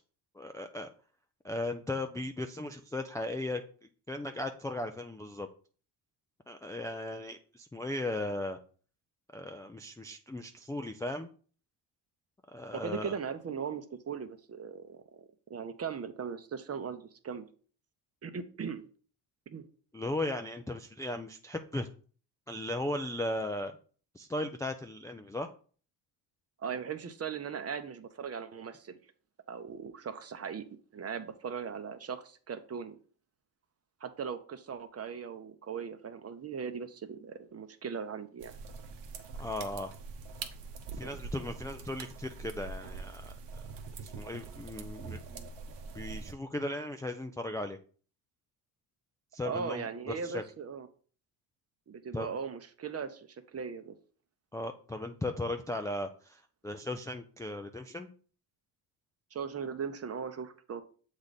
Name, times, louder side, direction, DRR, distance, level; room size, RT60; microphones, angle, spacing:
voice 1, 0.4-0.9 1.4-3.6 4.1-5.5 6.5-8.6 9.3-11.3 12.5-13.2 19.9-21.9 22.5-23.7 24.1-25.5 39.4-39.9 40.9-43.3 44.0-45.5 45.9-47.8 49.3-50.4 52.1-52.3 54.5-58.1, left 1 dB, 10° left, 5 dB, 0.3 m, -37 dB
voice 2, 12.7-17.4 18.2-18.8 19.5-19.6 26.6-29.0 29.5-30.6 30.9-33.0 34.0-38.6 40.9-41.2 49.4-50.9 51.9-53.9 59.3-60.8, right 6 dB, 30° right, 9 dB, 0.7 m, -39 dB
sound 1, 38.4-46.3, right 4 dB, 60° right, 1.0 m, -44 dB
7.2 x 3.4 x 4.0 m, 0.42 s
cardioid pair, 90°, 46 cm